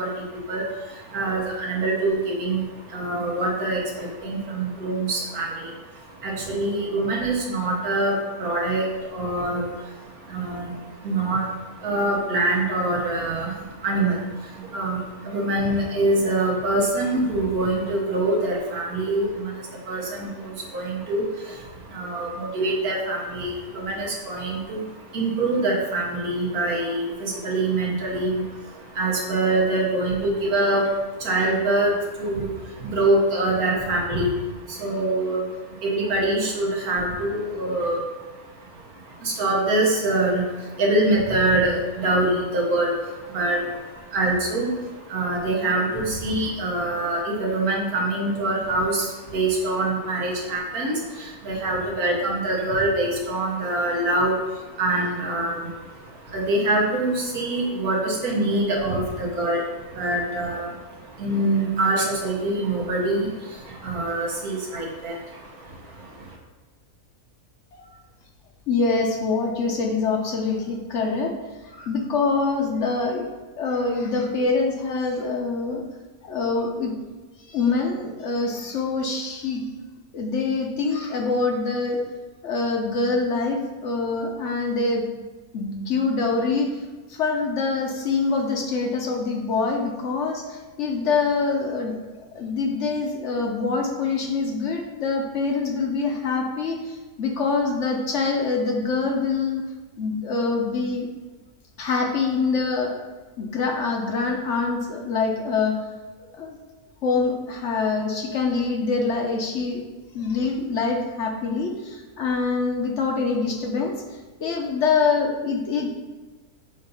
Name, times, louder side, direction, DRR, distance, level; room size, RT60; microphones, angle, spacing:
voice 1, 0.0-38.3 38.7-66.3, right 2 dB, 80° right, -2 dB, 1.7 m, -25 dB
voice 2, 68.7-71.3 71.7-73.2 73.6-75.8 76.2-76.9 77.5-79.7 80.1-82.0 82.4-85.0 85.5-86.7 87.1-92.0 92.3-99.6 100.0-101.1 101.8-102.9 103.4-105.8 106.4-106.6 107.0-109.8 110.1-114.0 114.4-115.9, left 4 dB, 60° left, 2 dB, 1.0 m, -25 dB
7.3 x 2.6 x 5.5 m, 1.3 s
omnidirectional pair, 1.5 m